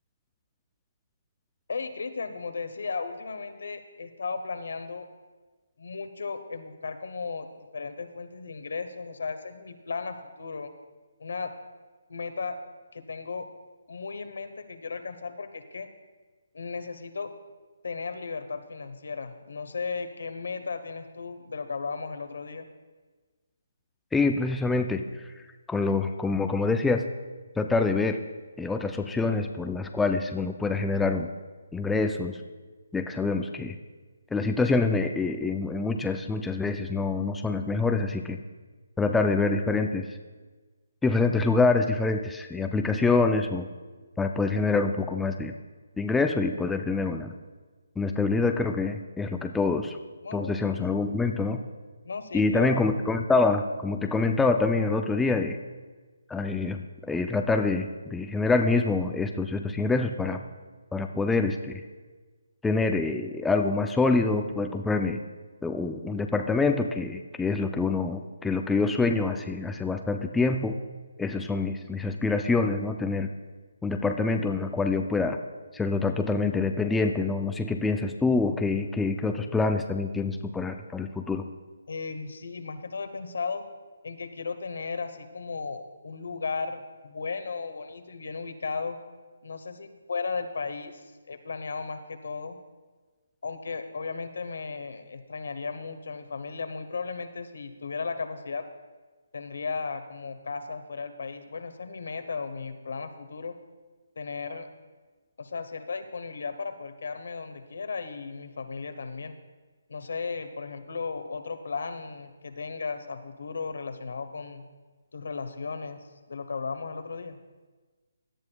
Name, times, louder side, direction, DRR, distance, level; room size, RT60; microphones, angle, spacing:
voice 1, 1.7-5.1 5.8-7.5 7.7-10.7 11.2-11.5 12.1-12.6 12.9-13.5 13.9-15.9 16.5-17.3 17.8-22.7 50.2-50.9 52.0-52.8 81.9-83.6 84.0-89.0 89.4-92.6 93.4-98.6 99.3-103.5 104.2-104.7 105.4-109.3 109.9-114.6 115.1-117.4, left 4 dB, 70° left, 9 dB, 0.9 m, -35 dB
voice 2, 24.1-25.4 25.7-27.1 27.6-28.2 28.6-31.3 31.7-32.4 32.9-33.7 34.3-38.4 39.0-40.1 41.0-43.7 44.2-45.5 46.0-47.3 48.0-50.0 50.3-51.6 52.3-55.6 56.3-60.4 60.9-61.8 62.6-65.2 65.6-70.8 71.2-73.3 73.8-75.4 75.7-81.5, left 3 dB, 5° left, 5 dB, 0.3 m, -26 dB
17.0 x 10.5 x 2.3 m, 1.3 s
hypercardioid pair, 160°, 0 cm